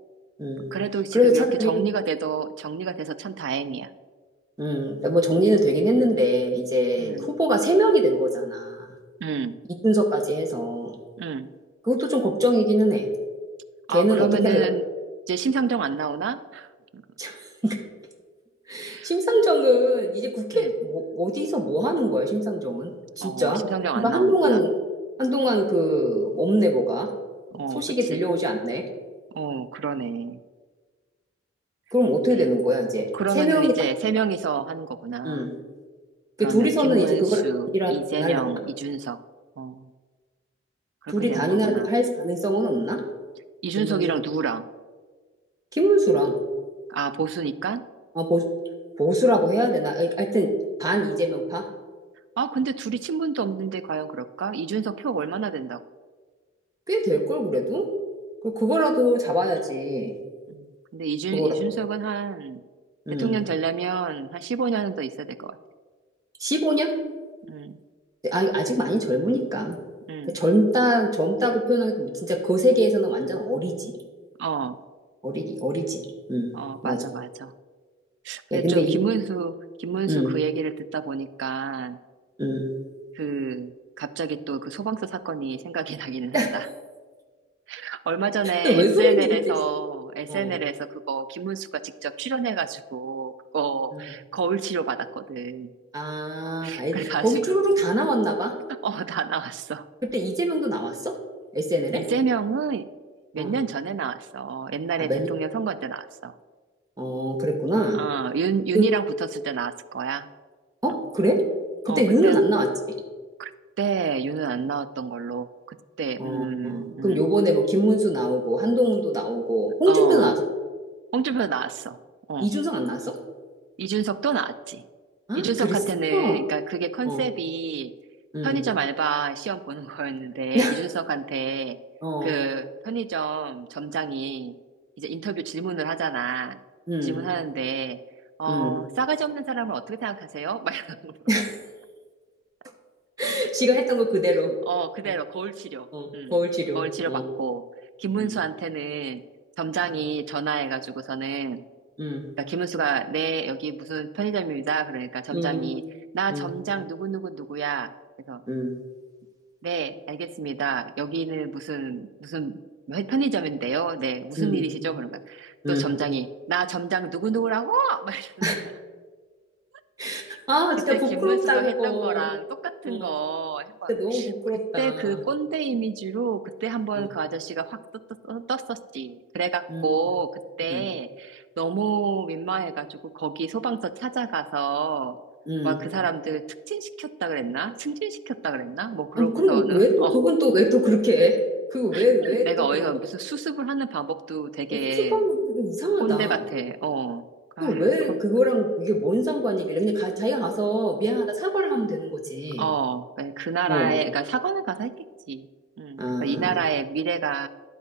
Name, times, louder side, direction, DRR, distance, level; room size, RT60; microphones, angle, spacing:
voice 1, 0.7-3.9 7.0-7.3 9.2-9.6 11.2-11.5 13.9-14.8 15.3-16.7 16.9-17.0 18.9-19.1 20.5-20.7 23.2-24.6 27.5-28.3 29.3-30.4 33.1-35.5 36.4-39.2 39.6-39.9 41.0-41.9 43.6-44.7 46.9-47.8 52.4-55.8 60.5-62.6 63.1-65.6 67.5-67.8 70.1-70.4 74.4-74.8 76.5-77.5 78.2-82.0 83.2-86.7 87.7-95.7 96.6-97.4 98.7-99.9 101.9-102.9 103.3-106.3 107.9-110.3 110.9-111.1 111.9-112.4 113.4-113.5 113.8-117.3 119.9-120.4 121.1-122.0 122.3-122.5 123.8-124.8 125.3-127.9 128.4-131.8 132.2-134.5 135.0-136.6 137.0-138.0 138.4-141.1 144.4-145.9 146.1-146.4 146.7-147.6 148.0-149.2 149.6-151.6 152.4-155.8 156.1-157.9 158.3-158.4 159.6-162.6 162.9-168.3 170.2-170.4 170.9-174.3 174.8-177.8 178.2-180.3 180.6-185.2 185.6-190.2 191.9-195.2 196.0-197.2 197.6-197.9 202.6-204.9 205.3-205.5 205.8-207.5, right 6 dB, 75° right, 14 dB, 0.3 m, -28 dB
voice 2, 4.6-8.9 9.8-10.9 11.9-13.1 13.9-14.6 17.2-17.4 17.6-17.8 18.7-22.9 23.2-23.6 23.9-24.7 25.2-27.1 27.7-28.8 31.9-33.1 33.3-33.7 35.2-35.5 36.4-37.4 37.7-37.9 38.2-38.4 41.1-43.0 43.8-44.0 45.7-46.4 48.2-48.4 49.0-50.5 50.8-51.6 56.9-57.8 58.4-60.1 61.3-61.5 63.1-63.3 66.4-66.9 68.2-69.8 70.3-73.9 75.2-76.5 76.8-77.0 78.5-79.0 80.1-80.3 82.4-82.6 86.3-86.5 88.6-89.4 90.3-90.5 93.9-94.0 95.9-96.9 97.2-98.5 100.1-101.1 101.5-102.0 103.4-103.5 105.0-105.3 107.0-108.0 108.7-108.8 110.8-111.4 111.8-112.7 116.2-120.3 122.4-123.1 125.3-125.8 126.1-126.4 127.0-127.2 128.3-128.6 130.5-130.7 132.0-132.3 136.9-137.2 138.5-138.7 141.3-141.5 143.2-144.5 145.9-147.2 148.1-148.4 152.0-152.2 155.3-155.7 156.3-156.5 158.5-158.7 164.4-164.6 165.6-165.8 168.4-168.5 170.0-170.2 170.5-172.3 172.9-173.1 173.9-175.1 177.0-177.1 179.7-179.8 180.7-180.8 185.5-185.8 189.2-191.3 191.7-192.9 195.1-196.4 197.6-202.7 203.7-203.9 206.0-206.6, right 1 dB, 20° right, 3 dB, 0.8 m, -23 dB
11.5 x 3.9 x 4.0 m, 1.4 s
head